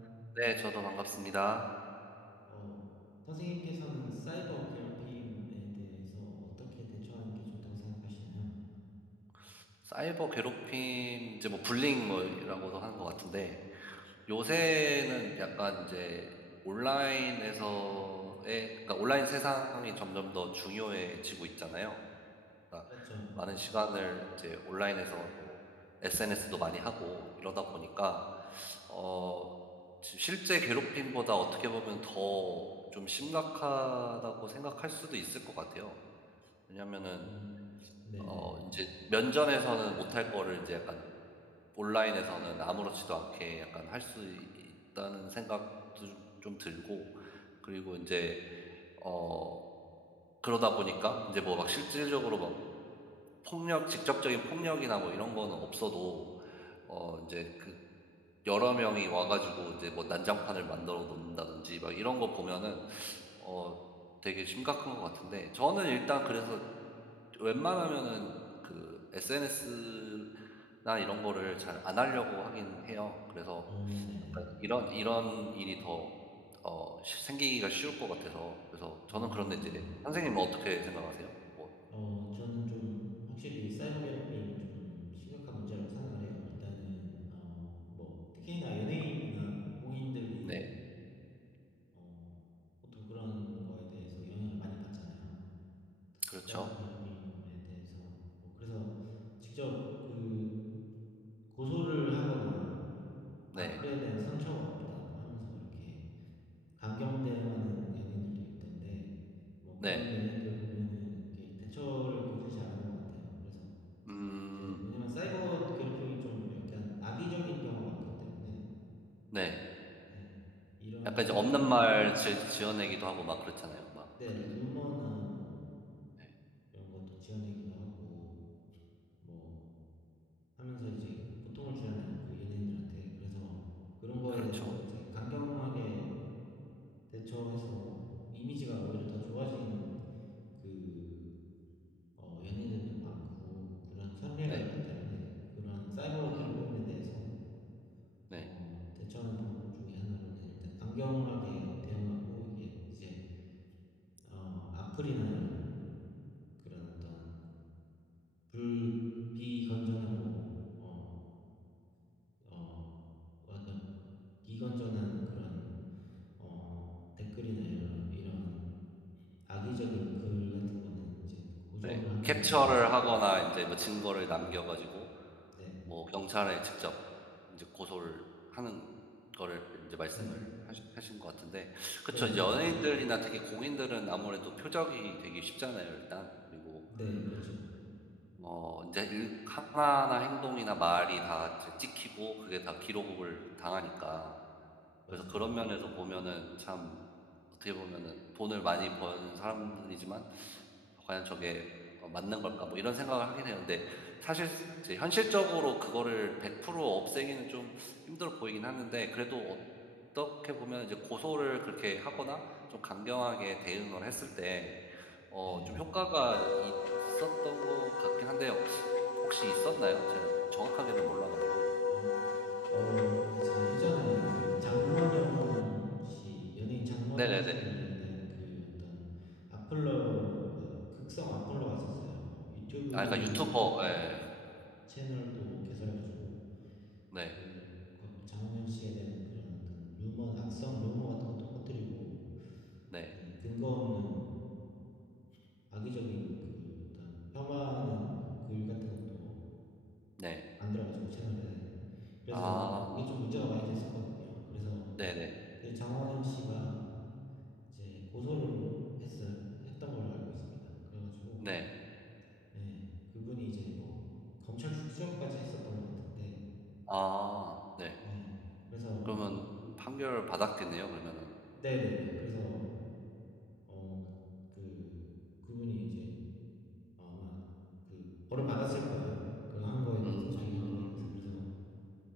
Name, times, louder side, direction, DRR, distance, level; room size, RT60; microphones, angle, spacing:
voice 1, 0.4-1.7 9.3-16.3 16.6-22.0 22.7-25.6 26.0-29.5 30.0-36.0 36.7-37.3 38.2-41.0 41.8-44.5 45.0-45.6 45.9-49.6 50.4-52.5 53.4-57.7 58.4-63.7 64.2-66.6 67.3-68.4 68.6-74.0 74.3-76.1 76.6-81.7 90.4-90.7 96.2-96.7 103.5-103.8 109.8-110.0 114.1-114.8 119.3-119.6 121.2-124.1 124.4-124.6 126.2-126.3 134.4-134.5 144.4-144.6 146.2-146.7 148.3-148.5 171.8-175.1 175.9-176.9 177.5-178.2 178.5-178.9 179.3-186.8 188.4-194.3 195.1-197.0 197.6-200.6 201.0-201.6 202.0-209.6 210.1-216.7 217.0-218.9 219.2-221.7 227.2-227.6 232.9-234.3 237.1-237.4 242.9-243.1 250.2-250.4 252.3-253.0 255.0-255.4 261.4-261.7 266.9-268.0 269.1-271.3 280.0-281.1, right 1 dB, 10° right, 4 dB, 0.6 m, -36 dB
voice 2, 2.5-2.8 3.3-8.5 22.9-23.3 37.2-37.7 38.0-38.5 73.7-74.4 79.1-79.9 81.9-83.0 83.3-90.7 91.9-92.4 92.9-95.4 96.5-98.2 98.4-99.1 99.4-99.8 100.1-100.5 101.6-102.7 103.5-106.0 106.8-109.1 109.6-113.7 114.1-114.3 114.5-118.6 120.1-120.3 120.8-121.7 124.2-125.6 126.7-128.3 129.2-129.5 130.6-131.2 131.5-133.6 134.0-136.1 137.1-139.9 140.6-141.3 142.2-145.3 145.6-147.3 148.3-153.2 154.2-155.7 156.6-157.4 158.5-158.9 159.3-160.5 160.8-161.1 162.4-162.9 163.5-163.8 164.4-165.7 166.4-166.8 167.2-168.6 169.5-171.5 171.7-172.6 174.3-174.4 175.5-175.7 180.1-180.3 182.1-182.4 186.9-187.7 195.0-195.4 215.5-215.7 221.9-233.4 234.9-236.4 237.3-237.6 238.0-242.5 243.1-244.6 245.7-249.4 250.6-251.7 252.0-254.9 255.6-256.8 257.7-258.7 259.0-259.3 259.6-261.4 262.5-262.9 263.1-264.0 264.4-266.4 268.0-268.3 268.7-269.1 271.5-272.6 273.7-274.1 274.6-275.1 275.5-276.1 277.0-277.4 277.9-279.2 279.5-281.4, left 1 dB, 40° left, -1 dB, 2.7 m, -40 dB
Wind instrument woodwind instrument, 216.3-225.6, left 5 dB, 60° left, 0.7 m, -34 dB
15.0 x 8.9 x 6.3 m, 2.8 s
head